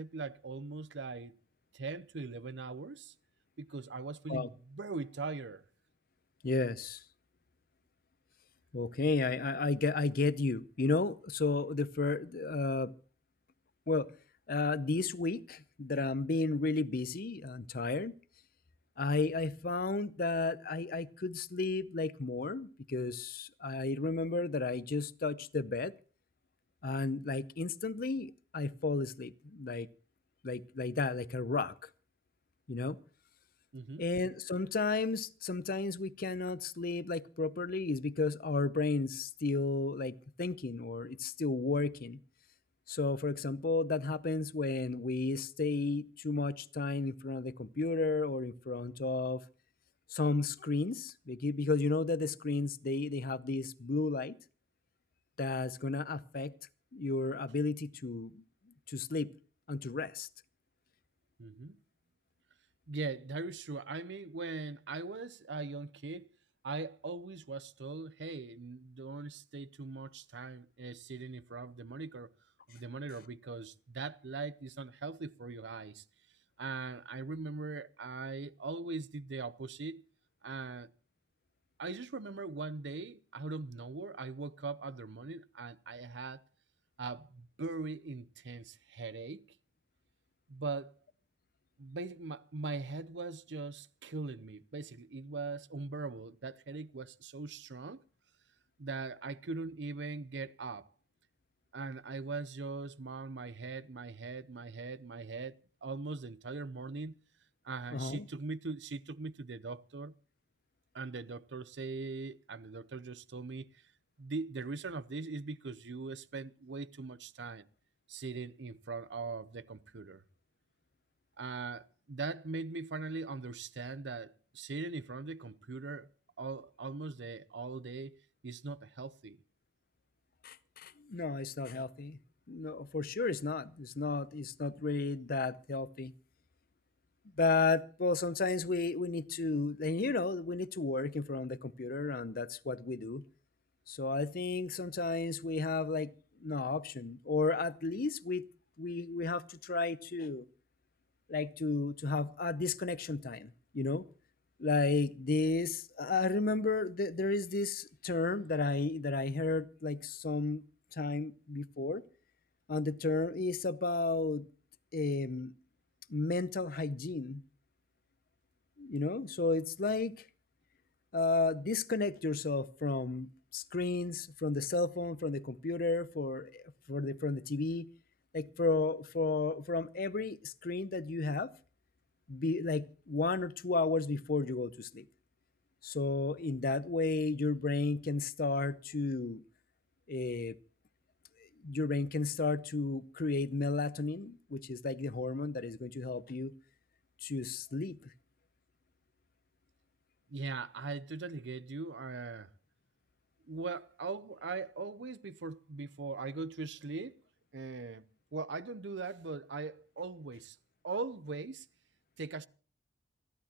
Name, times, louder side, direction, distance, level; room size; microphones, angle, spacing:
voice 1, 0.0-1.3 1.7-3.1 3.6-5.6 33.7-34.0 61.4-61.8 62.9-66.3 66.6-72.3 72.7-76.0 76.6-80.0 80.4-80.9 81.8-86.4 87.0-89.4 90.5-90.9 91.8-98.0 98.8-100.9 101.7-107.2 107.6-110.1 110.9-113.7 114.2-117.7 118.1-120.2 121.4-126.1 126.4-129.4 200.3-202.5 203.5-207.2 207.5-208.0 208.3-210.6 210.8-211.7 212.2-212.5, right 4 dB, 90° right, 0.7 m, -41 dB
voice 2, 6.4-7.0 8.7-12.9 13.9-14.1 14.5-18.1 19.0-25.9 26.8-29.9 30.4-31.9 32.7-33.0 34.0-42.2 42.9-49.4 50.1-54.4 55.4-56.5 56.9-58.4 58.9-59.3 59.7-60.3 107.9-108.3 130.4-132.2 132.5-136.1 137.4-143.2 143.9-146.1 146.4-148.5 148.8-150.4 151.3-154.0 154.6-160.6 160.9-162.0 162.7-164.5 164.9-165.5 166.1-167.4 168.8-170.2 171.1-177.8 178.3-181.5 182.3-185.1 185.8-189.4 190.1-190.6 191.6-196.5 197.2-198.1, left 3 dB, 55° left, 0.6 m, -33 dB
28.0 x 11.5 x 3.0 m
head